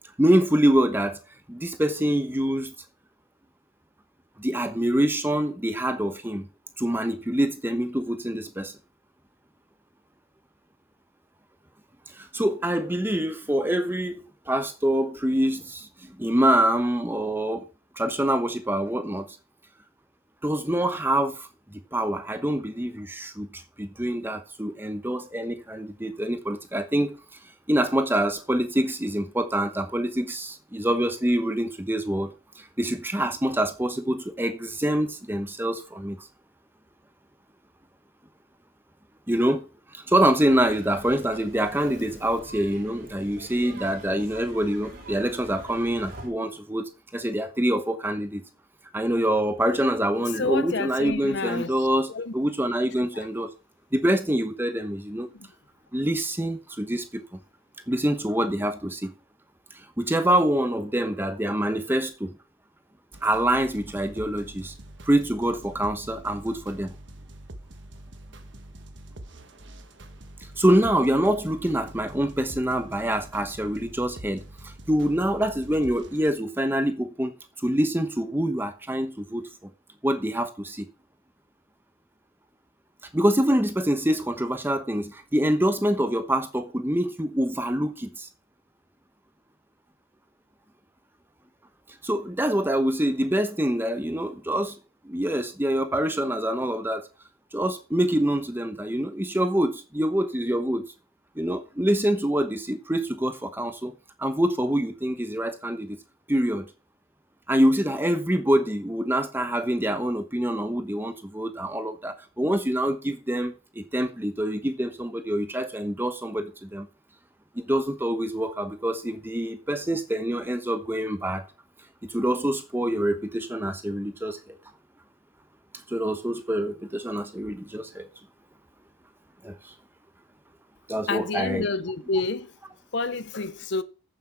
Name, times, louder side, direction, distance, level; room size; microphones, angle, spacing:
voice 1, 0.2-1.2 1.5-2.7 4.4-6.5 6.8-8.7 12.2-17.7 18.0-19.3 20.4-27.2 27.7-36.3 39.3-39.7 39.9-46.8 47.1-48.4 48.9-53.5 53.9-55.3 55.9-57.4 57.9-59.1 60.0-62.3 63.2-64.7 65.1-66.9 70.6-77.3 77.6-79.4 80.0-80.9 83.1-88.3 92.0-94.8 95.0-97.0 97.5-100.9 101.4-103.9 104.2-106.0 106.3-106.7 107.5-116.9 117.5-121.4 122.1-124.6 125.9-128.1 129.4-129.7 130.9-131.6, right 1 dB, 10° right, 1.0 m, -25 dB
sound 1, 40.4-46.3, right 2 dB, 50° right, 3.4 m, -44 dB
voice 2, 50.4-51.7 52.1-52.3 53.1-53.3 55.4-55.5 131.1-132.5 132.9-133.8, left 3 dB, 60° left, 0.7 m, -28 dB
sound 2, 63.1-76.3, right 1 dB, 65° right, 1.5 m, -45 dB
8.3 x 7.7 x 5.8 m
head